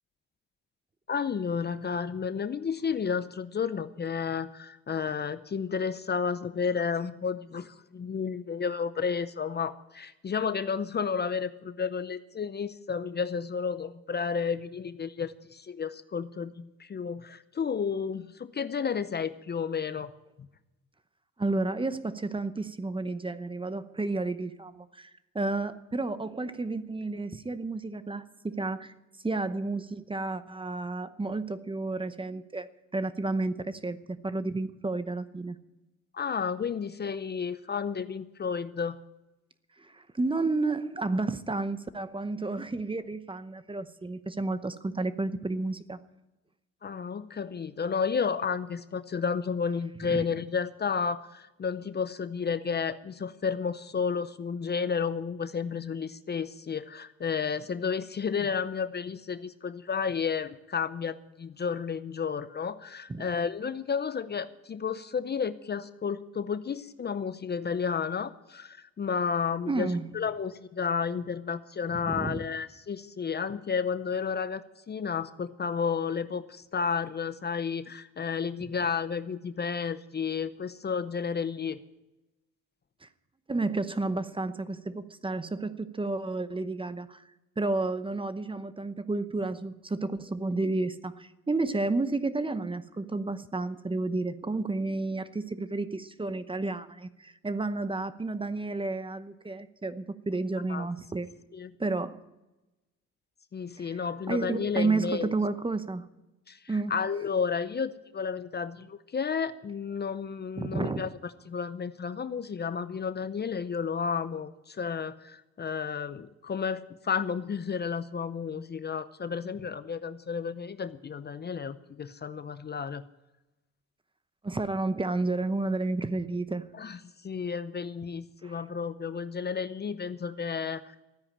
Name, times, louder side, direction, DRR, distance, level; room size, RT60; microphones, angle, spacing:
voice 1, 1.1-20.1 36.1-39.0 46.8-69.9 70.1-81.8 100.7-100.9 101.5-101.7 103.5-105.3 106.5-111.1 111.5-123.0 126.7-131.0, left 6 dB, 35° left, 13 dB, 0.6 m, -32 dB
voice 2, 21.4-28.9 29.2-32.7 32.9-35.6 39.8-46.0 50.0-50.2 63.1-63.2 69.7-70.1 72.0-72.4 83.0-83.1 83.5-87.2 87.6-101.3 101.8-102.2 103.8-104.0 104.3-106.1 106.7-106.9 110.6-111.0 124.4-126.7 128.4-128.6, right 3 dB, 15° right, 12 dB, 0.9 m, -31 dB
13.0 x 9.7 x 8.8 m, 1.0 s
cardioid pair, 90°, 30 cm